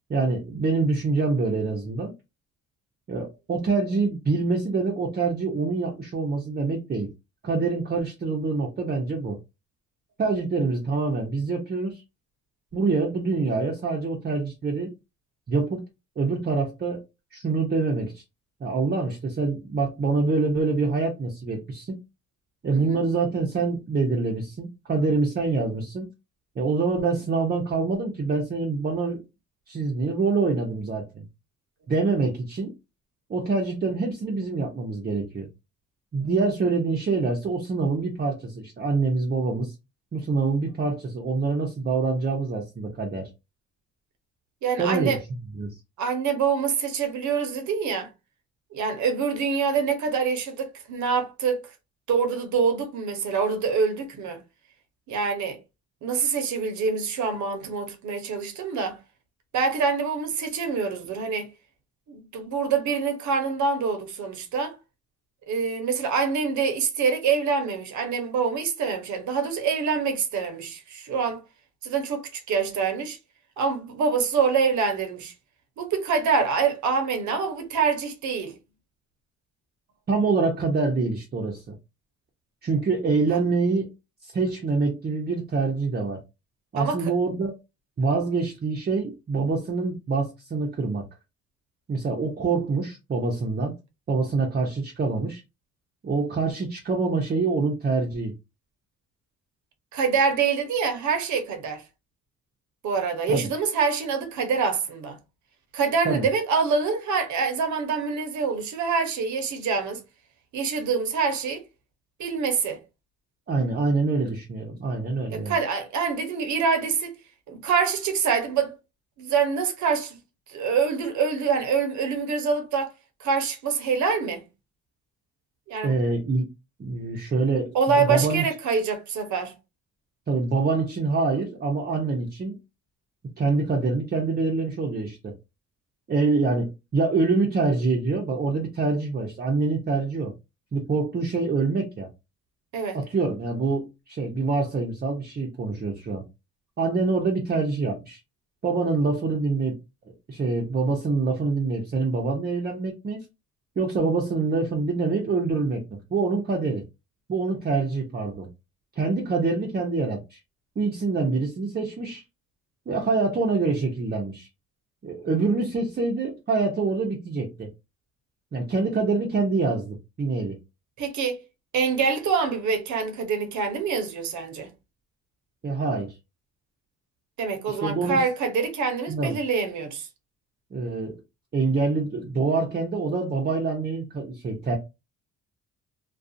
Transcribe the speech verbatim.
Yani benim düşüncem böyle en azından. Ya, o tercihi bilmesi demek o tercihi onun yapmış olması demek değil. Kaderin karıştırıldığı nokta bence bu. Tercihlerimizi tamamen biz yapıyoruz. Buraya, bu dünyaya sadece o tercihleri yapıp öbür tarafta şunu dememek için. Ya Allah'ım işte sen bak bana böyle böyle bir hayat nasip etmişsin. Hı E hı. bunları zaten sen belirlemişsin. Kaderimi sen yazmışsın. E o zaman ben sınavdan kalmadım ki. Ben senin bana çizdiğin rolü oynadım zaten. Dememek için o tercihlerin hepsini bizim yapmamız gerekiyor. Diğer söylediğin şeylerse o sınavın bir parçası. İşte annemiz, babamız bu sınavın bir parçası. Onlara nasıl davranacağımız aslında kader. Yani Ben öyle anne düşünüyorum. anne babamızı seçebiliyoruz dedin ya. Yani öbür dünyada ne kadar yaşadık, ne yaptık, orada da doğduk mu mesela, orada da öldük mü? Yani nasıl seçebileceğimizi şu an mantığıma oturtmaya çalıştım da belki de anne babamızı seçemiyoruzdur. Hani d- burada birinin karnından doğduk sonuçta. Ee, mesela annem de isteyerek evlenmemiş. Annem babamı istememiş. Yani daha doğrusu evlenmek istememiş. Şu an zaten çok küçük yaştaymış. Ama babası zorla evlendirmiş. Bu bir kader. a- Amenna ama bu bir tercih değil. Tam olarak kader değil işte orası. Çünkü eğlenmeyi seçmemek gibi bir tercih de var. Ama Aslında ka- orada vazgeçtiği şey babasının baskısını kırmak. Mesela o korkmuş babasından. Babasına karşı çıkamamış. O karşı çıkamama şeyi onun tercihi. kader değil dedi ya, her şey kader. Bu arada Tabii, yaşadığımız her şeyin adı kader aslında. Kader ne tabii. demek? Allah'ın her zamandan münezzeh oluşu ve her şeyi yaşayacağımız, yaşadığımız her şeyi bilmesi. Aynen, aynen öyle düşünüyorum. Aynen öyle Ya, yani. ka- yani dediğim gibi iradesi karşı çıksaydı ba- yani nasıl karşı öldür öldü yani ölüm, ölümü göze alıp da karşı çıkması helal mi? Yani Ee, ilk- e, şöyle olay başka baban yere için, kayacak bu sefer. tabii baban için hayır ama annen için kendi kaderini kendi belirlemiş oluyor işte. E, yani ya ölümü tercih ediyor. Bak orada bir tercih var işte. Annenin tercihi o. Şimdi korktuğu şey ölmek ya. Evet. Atıyorum yani bu şey bir varsayımsal bir şey konuşuyoruz şu an. Annen orada bir tercih yapmış. Babanın lafını dinleyip şey babasının lafını dinleyip senin babanla evlenmek mi? Yoksa babasının lafını dinlemeyip öldürülmek mi? Bu onun kaderi. Bu onun tercihi pardon. Kendi kaderini kendi yaratmış. Bu ikisinden birisini seçmiş ve hayatı ona göre şekillenmiş. E, Öbürünü seçseydi hayatı orada bitecekti. Yani kendi kaderini kendi yazdı bir nevi. Peki engelli doğan bir bebek kendi kaderini kendi mi yazıyor sence? E, hayır. Demek o İşte o zaman da onu kar kaderi kendimiz ha, belirleyemiyoruz. e, engelli doğarken de o da babayla annenin ka- şey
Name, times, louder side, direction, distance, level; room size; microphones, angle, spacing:
voice 1, 0.1-2.1 3.1-7.1 7.4-9.4 10.2-12.0 12.7-14.9 15.5-15.8 16.2-17.0 17.3-18.2 18.6-22.0 22.6-26.1 26.6-29.2 29.7-31.2 31.9-32.7 33.3-35.5 36.1-39.7 40.1-43.3 44.8-45.2 45.5-45.7 80.1-81.8 82.6-83.9 84.2-86.2 86.7-87.5 88.0-91.0 91.9-93.7 94.1-95.4 96.0-98.3 103.3-103.5 106.0-106.3 113.5-115.6 125.8-126.5 126.8-128.4 130.3-132.6 133.4-135.3 136.1-140.3 140.7-142.1 142.9-146.2 146.8-148.2 148.6-149.8 150.3-153.2 153.8-155.8 156.1-156.8 157.3-158.5 159.0-160.4 160.8-162.2 162.9-164.5 165.0-167.7 168.5-170.6 175.6-176.2 177.7-178.2 179.1-179.4 180.7-181.2 181.5-184.7, right 3 dB, 30° right, 0.7 m, -25 dB
voice 2, 44.6-45.2 46.0-48.1 48.7-51.6 52.1-54.4 55.1-55.6 56.0-59.0 59.5-61.5 62.1-64.8 65.5-71.4 71.8-73.2 73.6-75.3 75.8-78.5 86.8-87.1 99.9-101.8 102.8-105.2 105.7-110.0 110.5-111.6 112.2-112.8 115.3-117.2 117.5-118.7 119.2-120.2 120.5-122.9 123.2-124.4 125.7-125.9 127.7-129.5 142.7-143.0 171.0-171.4 171.7-174.7 177.4-180.1, right 5 dB, 75° right, 0.8 m, -25 dB
2.4 x 2.3 x 2.6 m
cardioid pair, 90°, 30 cm